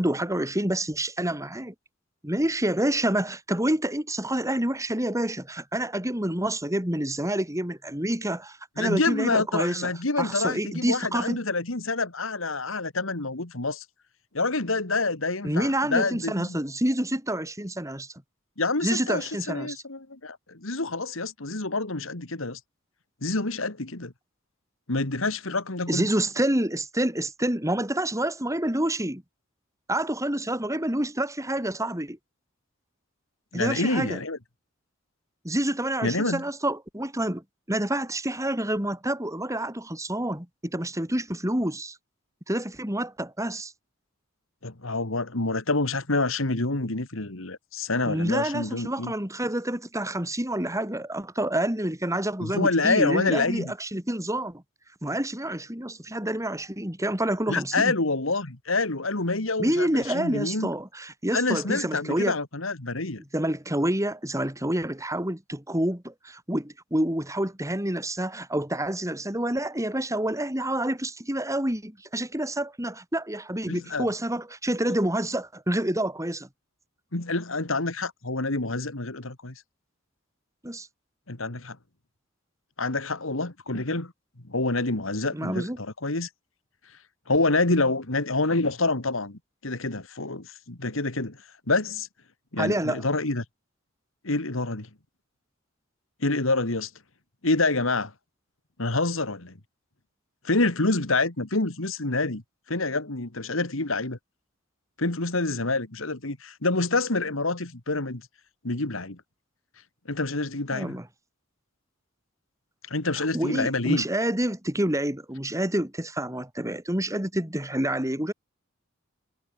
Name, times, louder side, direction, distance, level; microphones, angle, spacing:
voice 1, 0.0-1.7 2.2-9.9 10.2-11.4 15.4-18.1 18.8-19.8 25.9-29.2 29.9-32.2 33.5-34.2 35.4-42.0 42.5-43.7 48.0-54.6 55.0-57.9 59.6-62.4 63.3-76.5 80.6-80.9 85.3-85.8 92.6-93.0 110.7-111.0 113.1-118.3, right 1 dB, 15° right, 4.8 m, -28 dB
voice 2, 8.8-13.8 14.3-16.6 18.6-22.6 23.2-24.1 24.9-26.1 33.5-34.4 36.0-36.4 44.6-49.1 52.4-53.7 57.5-60.7 61.3-63.2 73.7-74.1 77.1-79.5 81.3-81.8 82.8-84.1 84.4-86.3 87.3-91.4 91.7-92.1 92.5-93.4 94.2-94.9 96.2-96.9 97.4-98.1 98.8-99.5 100.4-102.4 102.7-104.2 105.0-108.2 108.6-109.2 110.1-111.0 112.9-114.0, left 3 dB, 75° left, 2.4 m, -27 dB
head